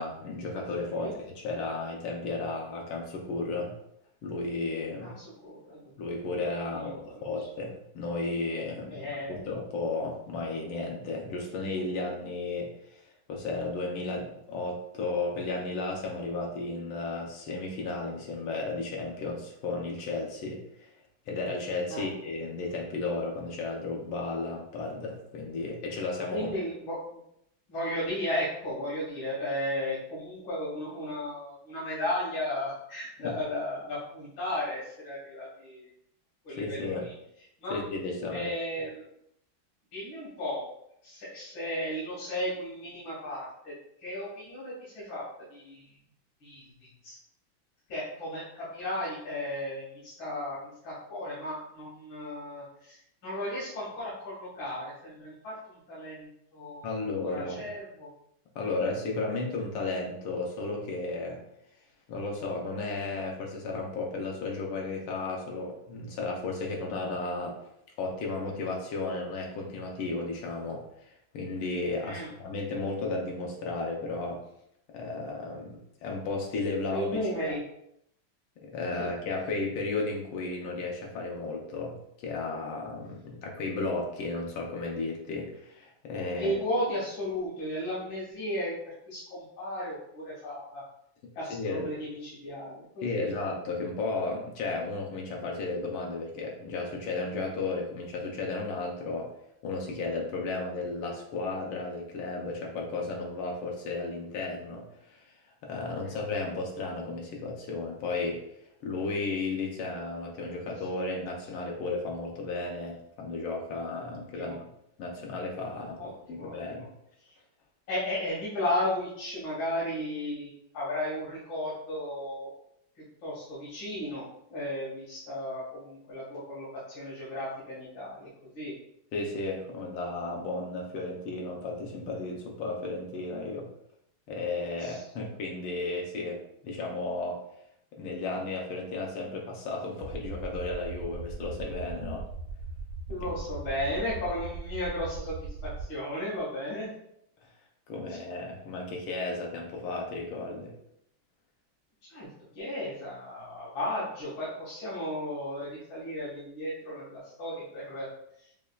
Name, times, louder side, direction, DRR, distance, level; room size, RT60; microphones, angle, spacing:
voice 1, 0.0-3.8 4.2-5.2 6.0-9.0 9.3-20.9 21.3-26.5 33.2-33.4 36.5-37.1 37.7-38.5 56.8-57.7 58.5-61.4 62.1-67.6 68.0-74.4 74.9-77.1 77.4-77.5 78.6-86.5 91.5-91.9 93.0-99.3 99.6-105.2 105.6-108.4 108.8-114.7 115.0-116.0 116.3-116.9 129.1-133.7 134.3-137.4 137.9-142.3 143.2-143.3 147.4-147.5 147.9-150.7, left 3 dB, 85° left, 0 dB, 1.5 m, -34 dB
voice 2, 5.0-5.9 6.7-7.3 8.9-9.4 21.9-22.1 26.3-27.0 27.7-35.9 36.4-37.1 37.6-37.8 38.3-39.0 39.9-40.6 41.0-43.7 44.0-45.2 45.5-45.8 46.4-47.2 47.9-56.9 57.2-58.1 58.6-58.7 72.0-72.3 76.9-77.6 79.0-79.1 86.4-88.8 89.1-90.8 91.4-93.3 106.0-106.1 114.3-114.5 116.0-116.8 117.9-122.5 123.0-124.2 124.5-128.3 128.5-128.7 134.8-135.0 143.1-146.9 148.1-148.2 152.1-152.3 152.5-158.1 158.4-158.5, left 1 dB, 70° left, -8 dB, 2.0 m, -35 dB
sound 1, 140.0-145.8, right 3 dB, 85° right, 1.4 m, -39 dB
5.3 x 2.3 x 2.2 m, 0.74 s
omnidirectional pair, 2.3 m